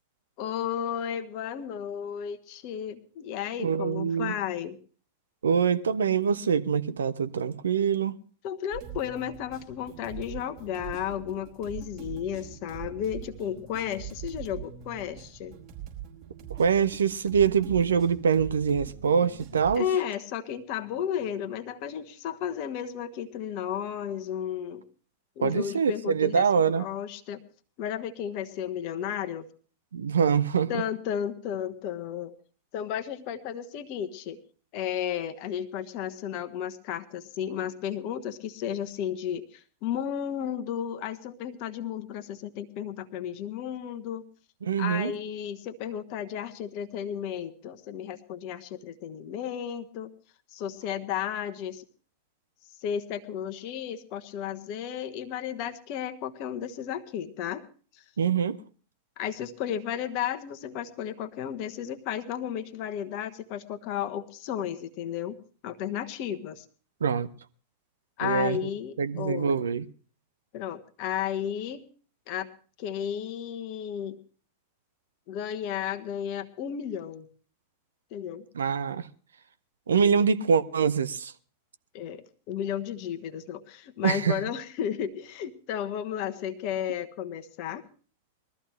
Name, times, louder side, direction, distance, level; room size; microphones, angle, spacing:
voice 1, 0.4-4.8 8.4-15.5 19.8-24.9 25.4-27.4 27.8-29.5 30.7-32.3 32.7-34.4 34.7-44.2 44.8-50.1 50.5-51.8 52.8-57.6 59.2-65.4 65.6-66.6 68.2-69.6 70.5-71.8 72.3-72.5 72.8-74.2 75.3-77.3 78.1-78.4 81.9-87.8, left 9 dB, 45° left, 1.2 m, -33 dB
voice 2, 3.6-4.4 5.4-8.2 16.6-19.8 25.4-26.9 29.9-30.7 44.6-45.1 58.2-58.6 67.0-67.3 68.2-68.6 69.0-69.8 78.5-79.1 79.9-81.3 84.0-84.4, right 6 dB, 70° right, 0.7 m, -24 dB
sound 1, 8.7-19.8, right 10 dB, 45° right, 5.0 m, -43 dB
21.5 x 14.0 x 3.2 m
figure-of-eight pair, 90°, 0 cm